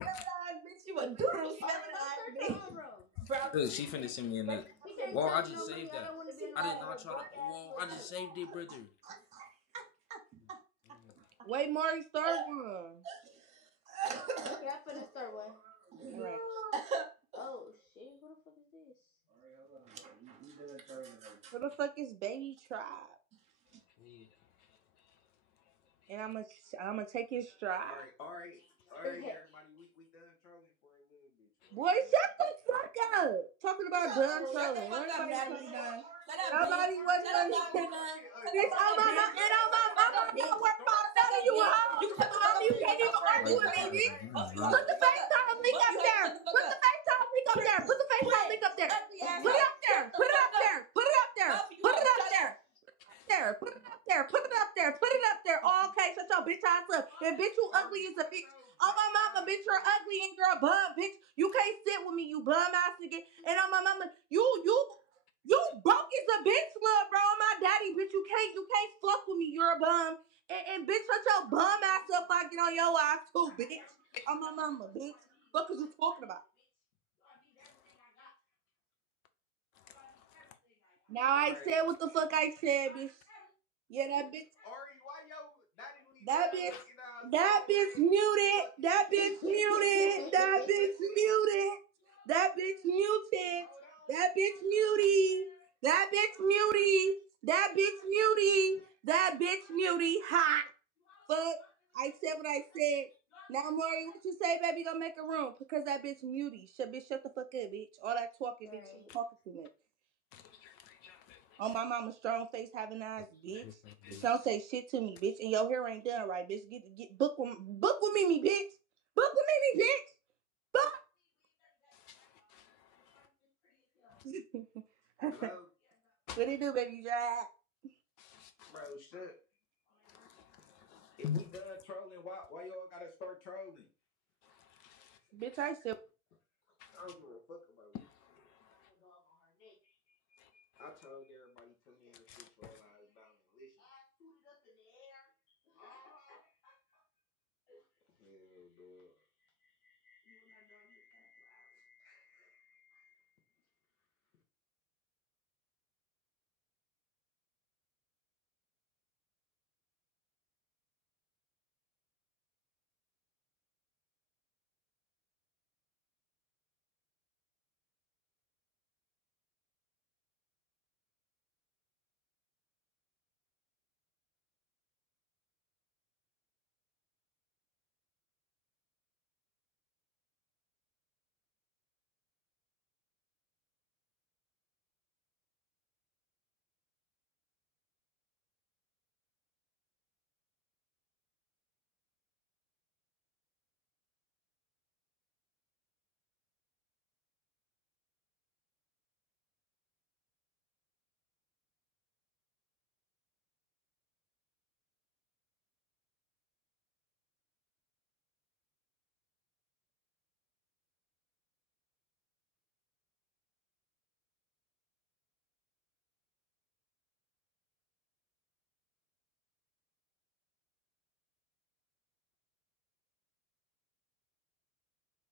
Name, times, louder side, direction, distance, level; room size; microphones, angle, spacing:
voice 1, 0.0-2.6 3.3-3.5 4.5-4.6 5.0-5.1 6.4-6.9 7.1-7.3 7.8-8.8 9.0-9.5 9.7-9.8 10.1-10.2 10.5-10.6 12.2-12.5 13.0-13.2 13.5-14.6 14.9-15.0 15.9-17.1 17.3-17.4 19.4-21.5 33.9-36.8 37.2-38.2 38.4-39.2 40.0-40.5 41.2-41.8 42.2-43.9 44.3-44.7 45.1-45.3 45.7-46.1 46.5-46.7 47.5-47.9 48.2-49.6 49.9-50.7 51.5-52.5, right 5 dB, 15° right, 0.7 m, -37 dB
voice 2, 1.6-3.1 3.4-4.1 4.6-8.0 14.4-15.6 17.3-19.1 29.0-29.4 49.2-49.6 52.2-52.3 63.4-63.5 89.2-91.1 108.6-109.1, left 4 dB, 75° left, 1.0 m, -44 dB
voice 3, 3.5-4.6 5.1-6.1 6.6-8.9 11.0-11.1 24.0-24.3 43.4-44.8 53.1-53.3 74.1-74.3 86.7-86.8 110.3-111.6 113.5-114.3 121.9-122.3 122.5-122.7 126.3-126.4 128.2-128.7 130.1-131.4 134.8-135.2 135.5-135.6 136.8-136.9 142.3-142.8, left 8 dB, 25° left, 0.4 m, -40 dB
voice 4, 11.5-12.9 16.1-16.4 21.5-23.1 26.1-26.4 26.7-27.9 31.7-35.6 36.5-37.8 38.5-42.0 42.3-44.1 44.7-47.8 48.1-48.9 49.4-51.6 51.8-52.5 53.3-58.4 58.8-61.1 61.4-64.8 65.5-70.1 70.5-73.8 74.3-75.1 75.5-76.4 81.1-83.1 84.0-84.2 86.3-86.7 87.3-91.8 92.3-93.6 94.1-95.4 95.8-97.1 97.4-98.8 99.0-100.7 101.3-101.6 101.9-103.1 103.5-108.8 109.1-109.7 111.6-113.6 114.2-118.6 119.2-120.0 120.7-121.0 124.2-124.6 125.2-125.3 126.4-127.5 135.3-135.9, right 8 dB, 60° right, 0.5 m, -31 dB
voice 5, 27.5-32.1 34.9-36.3 36.6-41.0 42.1-45.1 45.5-45.7 57.1-57.4 57.7-60.0 67.9-68.0 70.8-71.0 71.5-71.9 72.2-72.3 72.7-72.8 73.4-74.0 74.3-76.2 76.6-76.7 77.2-78.4 79.9-81.7 82.8-83.5 84.6-88.1 88.6-89.4 90.0-91.4 92.0-92.3 92.7-92.9 93.5-95.7 96.3-97.1 97.7-98.9 99.3-100.6 101.0-101.7 102.0-102.8 103.3-104.2 121.6-122.5 123.0-123.3 123.6-124.2 125.3-126.1 128.6-129.3 129.9-130.9 131.2-133.9 134.5-135.0 136.9-138.0 138.7-145.3 145.6-147.0 147.7-147.8 148.2-149.2 149.6-153.6, left 3 dB, 55° left, 1.3 m, -52 dB
3.1 x 3.1 x 4.3 m
figure-of-eight pair, 90°, 41 cm